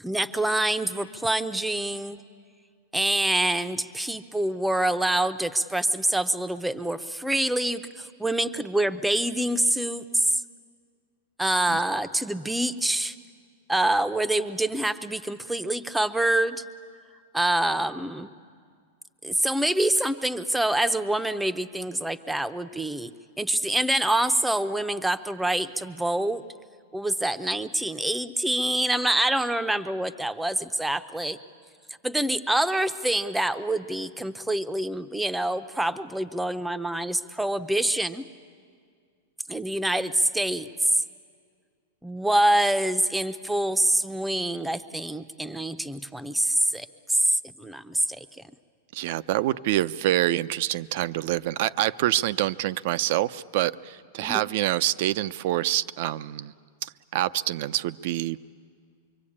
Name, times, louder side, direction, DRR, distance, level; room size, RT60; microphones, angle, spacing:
voice 1, 0.0-2.2 2.9-10.4 11.4-13.2 13.7-16.6 17.3-18.3 19.2-23.1 23.4-26.4 26.9-31.4 32.0-38.2 39.5-41.0 42.0-48.4 54.2-54.5, right 1 dB, 5° right, 11 dB, 0.7 m, -26 dB
voice 2, 48.9-56.5 56.8-58.4, right 14 dB, 55° right, 16 dB, 0.6 m, -26 dB
24.5 x 24.0 x 8.7 m, 2.1 s
supercardioid pair, 145°, 0 cm